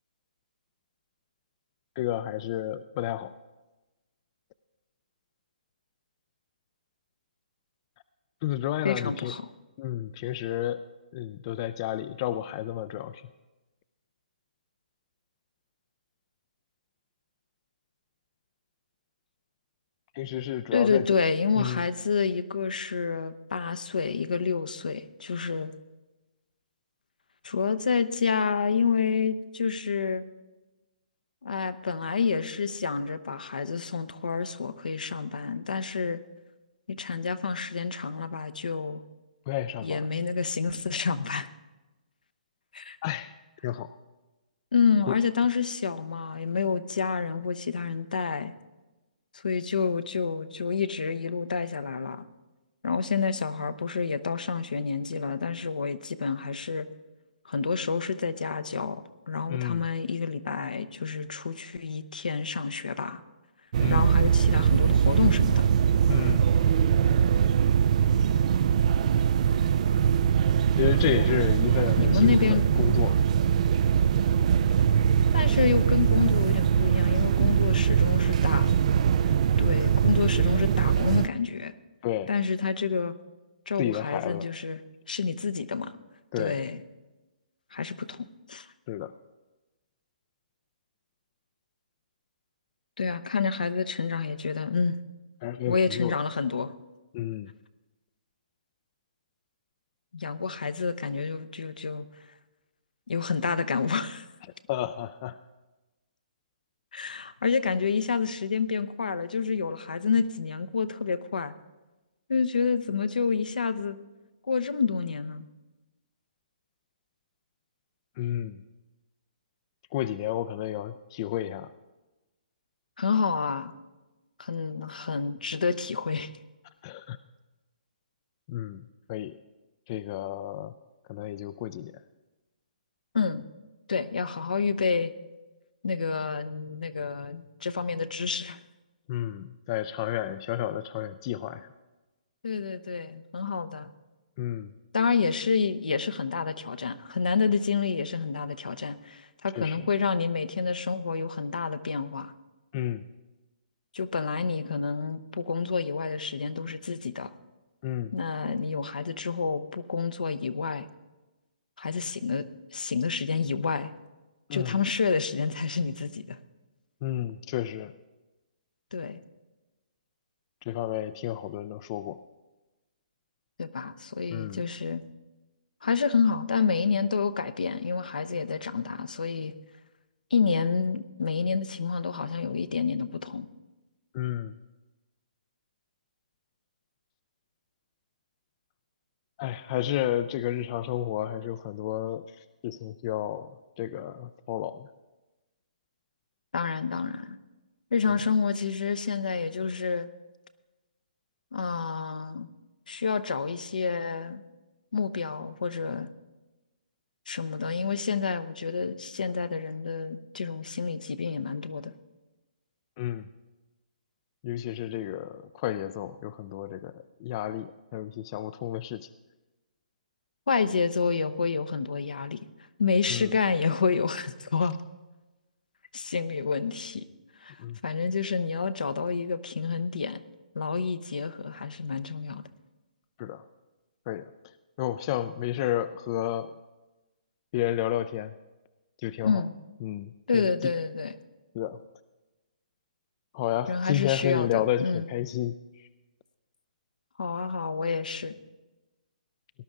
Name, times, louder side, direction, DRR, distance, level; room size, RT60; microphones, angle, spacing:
voice 1, 2.0-3.3 8.4-9.3 9.8-10.8 11.1-13.3 20.1-21.1 21.6-21.8 39.5-40.1 43.0-43.3 43.6-44.0 45.1-45.2 59.5-59.8 63.8-64.1 66.1-66.5 70.8-73.2 74.7-74.8 82.0-82.3 83.8-84.5 86.3-86.6 88.9-89.1 95.4-96.2 97.1-97.5 104.7-105.4 118.2-118.6 119.9-121.7 126.8-127.2 128.5-129.3 129.9-130.7 131.1-132.0 139.1-141.7 144.4-144.7 149.5-149.8 152.7-153.0 157.8-158.1 164.5-164.8 167.0-167.9 170.7-172.2 174.3-174.6 184.1-184.6 189.4-192.4 192.6-194.9 213.0-213.2 214.4-219.1 223.1-223.3 227.6-227.8 233.2-233.4 234.1-234.3 234.8-236.5 237.5-238.3 239.0-239.4 239.8-240.5 241.5-241.8 243.3-245.9, left 12 dB, 35° left, 13 dB, 0.4 m, -31 dB
voice 2, 8.8-9.4 20.7-25.7 27.4-30.2 31.4-36.2 36.9-39.0 39.8-41.5 42.7-43.0 44.7-48.5 49.3-52.2 52.8-56.9 57.5-63.2 63.9-65.7 72.0-72.6 75.3-78.8 79.2-79.3 79.6-81.7 82.3-83.1 83.7-84.8 85.1-85.9 86.4-86.8 87.7-88.7 93.0-95.0 95.7-96.7 100.1-102.0 103.1-104.2 106.9-111.5 112.3-114.0 114.5-115.5 123.0-123.7 124.4-126.3 133.1-133.4 133.9-135.1 135.8-138.6 142.4-143.9 144.9-152.3 153.9-157.3 158.1-160.9 161.8-162.4 162.7-163.9 164.5-166.4 168.9-169.2 173.6-175.0 175.8-179.5 180.3-183.5 196.5-197.4 197.9-200.1 201.5-202.5 202.9-204.4 204.9-206.1 207.3-211.9 220.5-222.4 222.8-224.8 225.9-227.1 227.4-227.6 227.8-230.2 230.5-232.4 239.2-239.5 240.3-241.1 243.7-245.1 247.2-248.3, left 5 dB, 75° left, 12 dB, 0.7 m, -28 dB
sound 1, 63.7-81.3, right 8 dB, 50° right, 0.3 m, -22 dB
18.5 x 11.0 x 3.6 m, 1.1 s
figure-of-eight pair, 135°, 5 cm